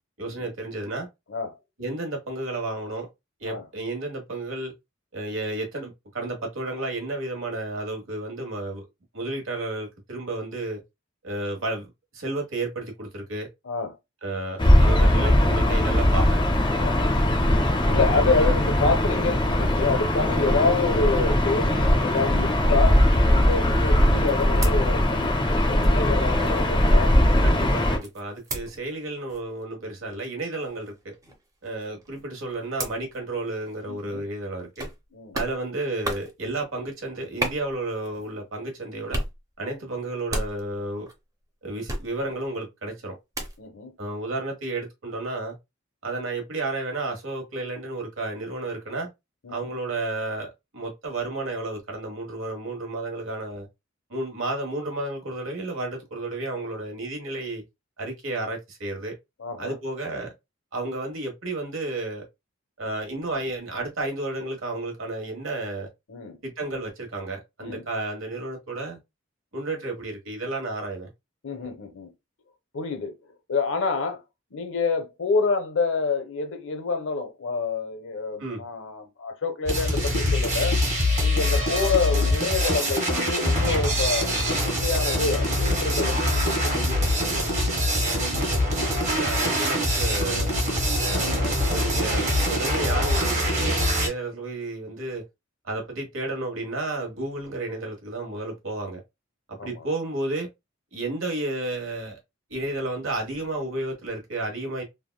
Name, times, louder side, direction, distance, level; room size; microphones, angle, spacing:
voice 1, 0.2-1.1 1.8-3.1 3.4-4.7 5.1-8.9 9.1-10.8 11.2-11.9 12.1-13.5 14.2-16.4 27.4-31.1 31.6-34.9 35.3-39.2 39.6-41.1 41.6-43.1 44.0-45.6 46.0-49.1 49.5-53.7 54.1-57.6 58.0-59.1 59.6-60.3 60.7-62.2 62.8-65.9 66.4-69.0 69.5-71.1 78.4-78.6 89.1-90.5 91.1-95.2 95.6-99.0 99.5-100.5 100.9-102.2 102.5-104.8, right 2 dB, 80° right, 1.2 m, -32 dB
voice 2, 13.6-14.0 16.7-17.1 17.8-27.1 33.9-34.2 35.1-35.4 43.6-43.9 49.4-49.6 59.4-59.7 66.1-66.4 67.6-67.8 71.4-72.1 72.7-73.1 73.5-74.2 74.5-80.8 81.2-87.4 99.6-99.7, left 4 dB, 70° left, 0.7 m, -28 dB
Gull seagull / Ocean, 14.6-28.0, left 1 dB, 25° left, 0.6 m, -20 dB
sound 1, 24.0-25.5 25.8-28.8 29.3-29.6 30.0-30.2 30.5-34.1 34.7-35.1 35.3-35.6 35.9-36.3 37.4-38.3 39.0-39.4 39.7-41.2 41.9-42.3 43.3-43.6, right 1 dB, 15° right, 0.6 m, -34 dB
sound 2, 79.7-94.1, equal, 40° right, 1.3 m, -24 dB
3.4 x 2.2 x 2.2 m
head